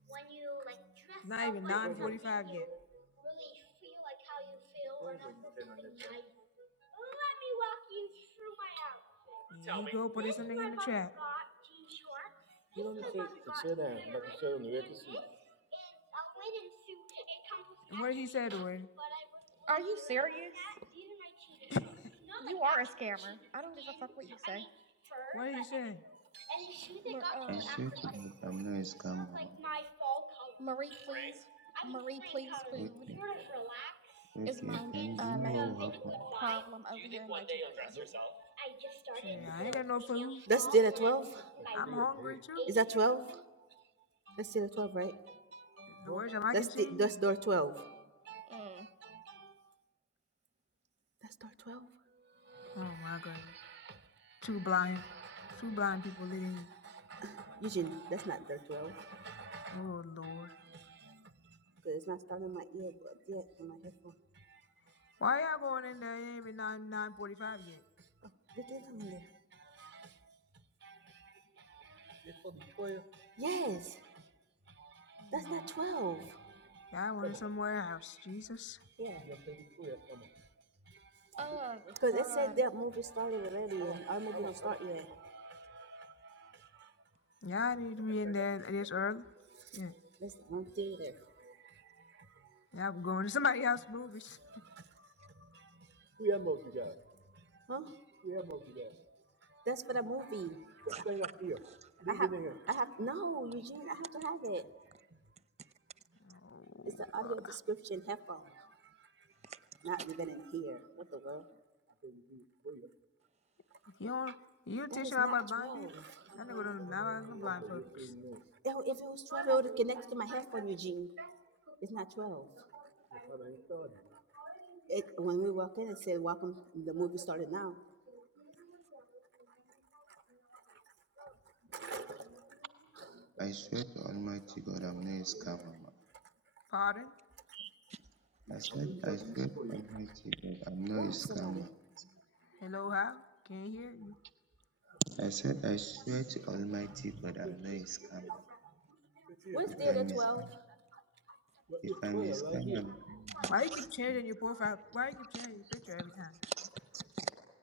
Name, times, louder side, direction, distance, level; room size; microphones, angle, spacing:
voice 1, 0.0-18.1 18.5-18.6 19.0-21.8 22.3-22.8 23.2-23.4 23.8-34.4 34.7-43.8 44.3-49.7 51.2-60.0 60.2-65.2 67.4-70.4 70.8-74.4 74.7-77.5 77.9-78.5 79.0-80.5 80.8-87.0 88.2-88.4 88.7-88.9 89.5-92.8 94.2-105.3 105.6-105.7 106.8-111.5 112.0-112.9 114.3-114.4 114.9-127.8 128.1-130.8 131.2-131.4 131.7-132.7 132.9-133.7 134.5-135.6 136.1-136.2 138.5-140.0 140.9-141.7 142.0-142.2 142.5-142.9 144.1-144.2 144.8-145.3 146.8-153.5 154.5-154.7 155.2-155.3 156.0-156.1, right 3 dB, 65° right, 0.9 m, -41 dB
voice 2, 1.2-2.6 9.5-11.1 17.9-18.9 21.7-21.8 25.3-26.0 39.2-40.4 41.7-42.6 45.9-47.0 52.7-53.5 54.4-55.0 55.6-56.7 59.7-60.5 65.2-67.8 75.2-75.3 76.9-78.8 87.4-89.2 89.7-89.9 92.7-94.4 106.2-106.9 107.2-107.3 114.0-114.3 114.7-115.9 116.3-118.1 136.7-137.1 142.6-143.2 143.5-144.1 153.5-156.3, left 5 dB, 75° left, 0.7 m, -37 dB
voice 3, 19.7-20.5 22.4-24.6 27.1-27.6 30.6-31.3 31.8-33.1 34.5-35.8 36.4-37.9 48.5-48.9 81.4-82.5 100.9-101.0 153.4-153.8 155.3-155.8 156.4-156.7 156.9-157.3, right 4 dB, 40° right, 0.7 m, -40 dB
voice 4, 27.5-29.5 32.7-33.2 34.3-36.1 133.4-135.9 137.5-137.7 138.5-141.7 145.2-148.3 149.8-150.2 152.0-152.9 153.3-153.6, right 4 dB, 90° right, 0.7 m, -40 dB
27.5 x 18.5 x 9.6 m
head